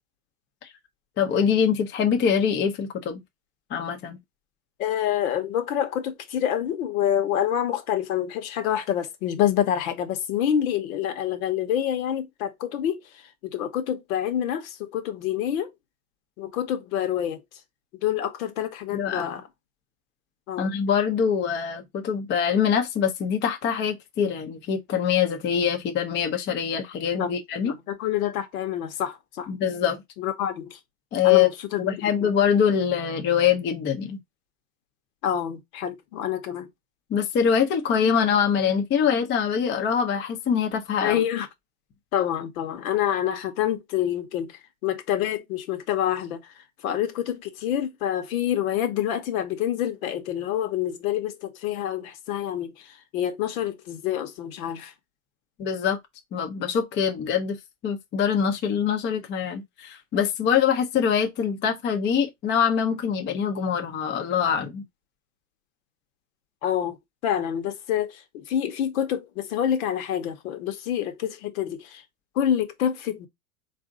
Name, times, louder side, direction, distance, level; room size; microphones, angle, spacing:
voice 1, 1.2-3.2 3.7-4.2 18.9-19.3 20.6-27.7 29.5-30.0 31.1-31.5 31.8-34.2 37.1-41.2 55.6-56.0 56.3-57.6 57.8-64.8, left 7 dB, 25° left, 0.7 m, -24 dB
voice 2, 4.8-15.7 16.4-17.4 18.0-19.4 20.5-20.7 27.2-27.3 27.6-29.5 30.2-30.8 31.2-31.9 32.2-32.3 35.2-36.7 41.0-41.5 42.1-46.5 46.8-54.9 66.6-67.0 67.2-72.0 72.3-73.3, left 10 dB, 70° left, 1.2 m, -27 dB
4.1 x 2.7 x 3.7 m
supercardioid pair, 135°, 42 cm